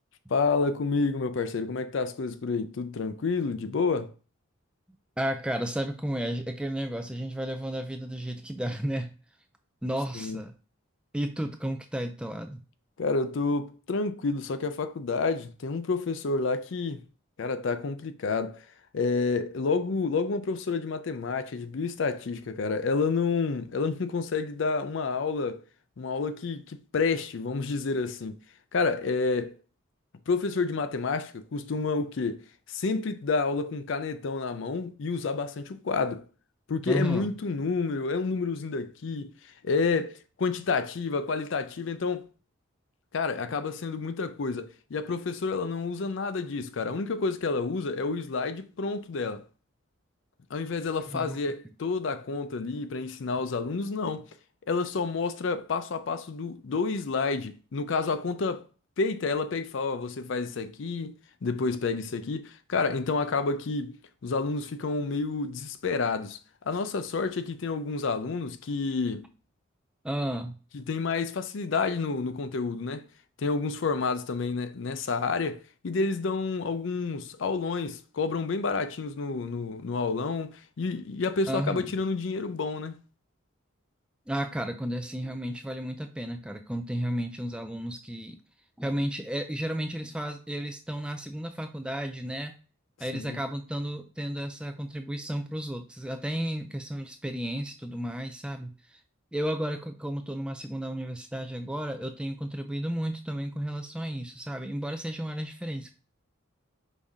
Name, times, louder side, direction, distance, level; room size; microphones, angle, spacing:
voice 1, 0.3-4.1 10.1-10.4 13.0-17.0 17.4-18.6 18.9-25.6 26.0-28.4 28.7-29.6 30.3-36.2 36.7-39.3 39.6-42.2 43.1-49.5 50.5-54.3 54.7-58.7 59.0-64.0 64.2-66.4 66.7-69.3 70.7-73.1 73.4-83.0 93.1-93.4, left 4 dB, 60° left, 0.4 m, -29 dB
voice 2, 5.2-9.1 9.8-10.5 11.1-12.6 36.9-37.3 51.1-51.4 70.0-70.6 81.5-81.9 84.3-88.4 88.8-92.5 93.0-99.0 99.3-105.9, right 1 dB, 5° right, 0.3 m, -33 dB
5.1 x 2.7 x 3.6 m
head